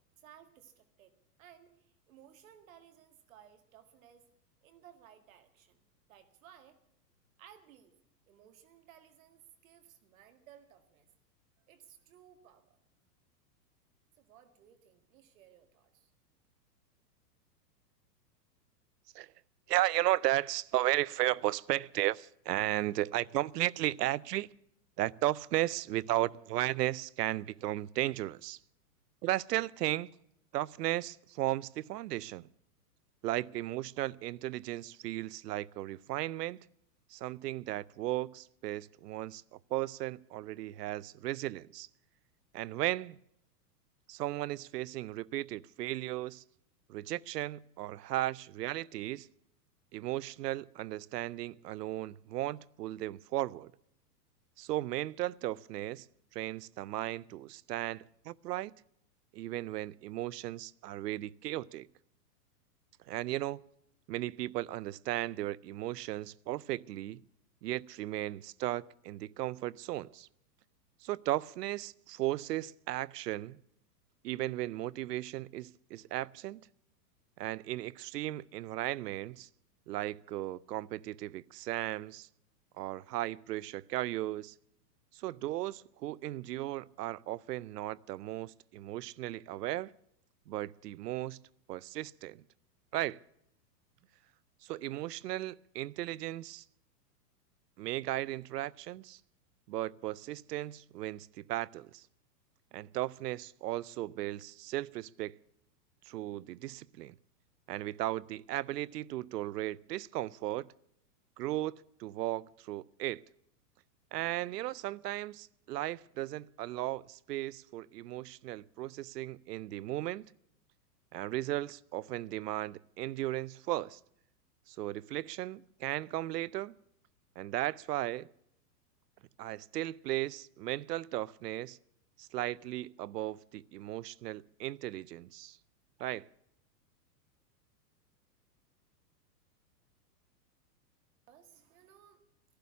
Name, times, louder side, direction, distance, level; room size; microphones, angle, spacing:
voice 1, 0.0-4.3 4.6-6.8 7.4-7.9 8.3-11.1 11.6-12.8 14.2-16.1 141.3-142.2, right 10 dB, 55° right, 2.0 m, -59 dB
voice 2, 19.7-24.5 25.0-28.6 29.2-30.1 30.5-32.5 33.2-36.6 37.1-41.9 42.5-43.2 44.1-46.4 46.9-49.3 49.9-53.7 54.6-56.1 56.3-58.7 59.3-61.9 63.1-63.6 64.1-67.2 67.6-70.3 71.0-73.6 74.2-76.6 77.4-79.5 79.9-82.3 82.8-84.5 85.1-89.9 90.5-91.4 91.7-92.4 92.9-93.2 94.6-96.6 97.8-99.2 99.7-102.0 102.7-105.3 106.1-107.1 107.7-110.7 111.4-113.2 114.1-120.2 121.1-124.0 124.7-126.7 127.4-128.3 129.4-131.8 132.2-135.6 136.0-136.3, right 15 dB, 75° right, 0.6 m, -35 dB
14.0 x 11.5 x 8.3 m
hypercardioid pair, 150°, 48 cm